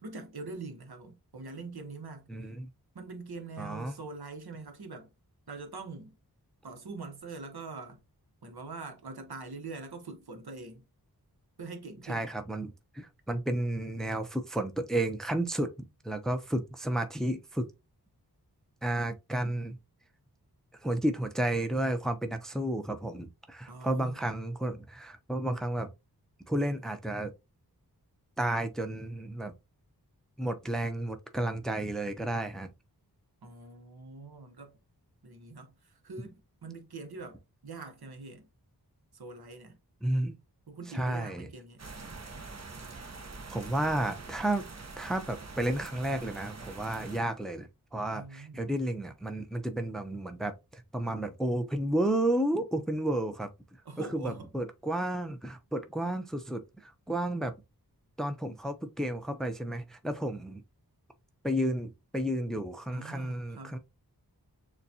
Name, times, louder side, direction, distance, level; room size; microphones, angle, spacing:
voice 1, 0.0-2.3 2.9-5.1 5.5-6.2 6.6-8.0 8.4-10.8 11.6-12.3 23.7-24.3 33.4-34.8 35.2-38.5 39.1-39.8 40.7-41.9 48.1-48.6 53.8-54.5 62.9-63.8, right 3 dB, 70° right, 1.0 m, -44 dB
voice 2, 2.3-2.7 3.6-3.9 12.0-15.7 16.0-17.7 18.8-19.8 20.8-25.9 26.5-27.3 28.4-29.5 30.4-32.7 40.0-40.3 40.9-41.5 43.5-44.7 45.0-53.5 54.0-57.5 58.2-60.6 61.4-63.8, right 1 dB, ahead, 0.5 m, -32 dB
sound 1, 41.8-47.2, right 3 dB, 45° right, 0.8 m, -45 dB
6.7 x 2.3 x 2.7 m
wide cardioid pair, 80°, 39 cm